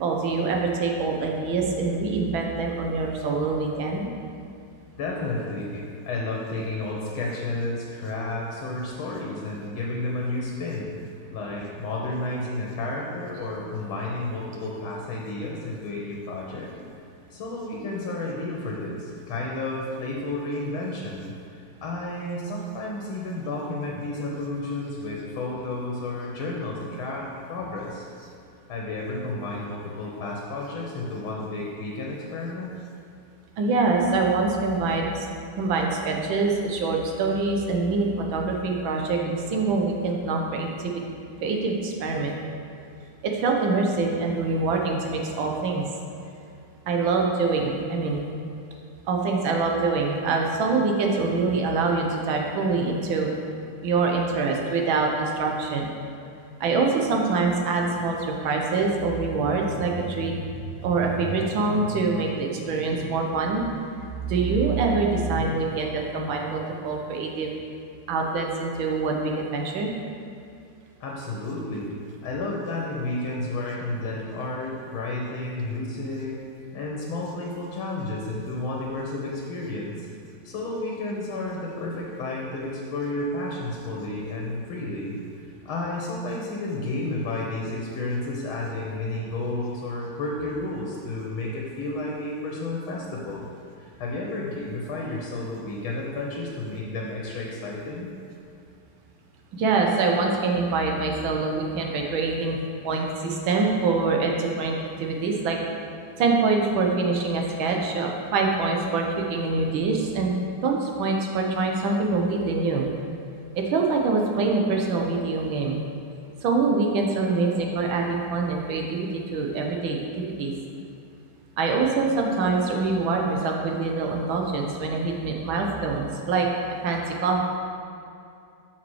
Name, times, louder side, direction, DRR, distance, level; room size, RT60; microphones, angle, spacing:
voice 1, 0.0-4.1 33.6-35.1 35.6-41.0 41.4-42.3 43.2-45.8 46.9-48.2 49.1-53.3 53.8-55.9 56.6-63.6 64.2-67.5 68.1-69.9 99.6-102.6 102.8-105.6 106.2-110.3 110.6-112.8 113.5-115.8 116.4-120.5 121.6-126.5 126.8-127.5, right 3 dB, 70° right, 1 dB, 1.6 m, -25 dB
voice 2, 5.0-5.8 6.1-10.9 11.3-16.7 17.3-21.3 21.8-28.1 28.7-32.7 71.0-72.0 72.2-76.4 76.7-80.1 80.4-85.1 85.6-93.5 94.0-98.1, left 2 dB, 75° left, -2 dB, 1.7 m, -31 dB
6.9 x 5.9 x 4.7 m, 2.5 s
omnidirectional pair, 2.4 m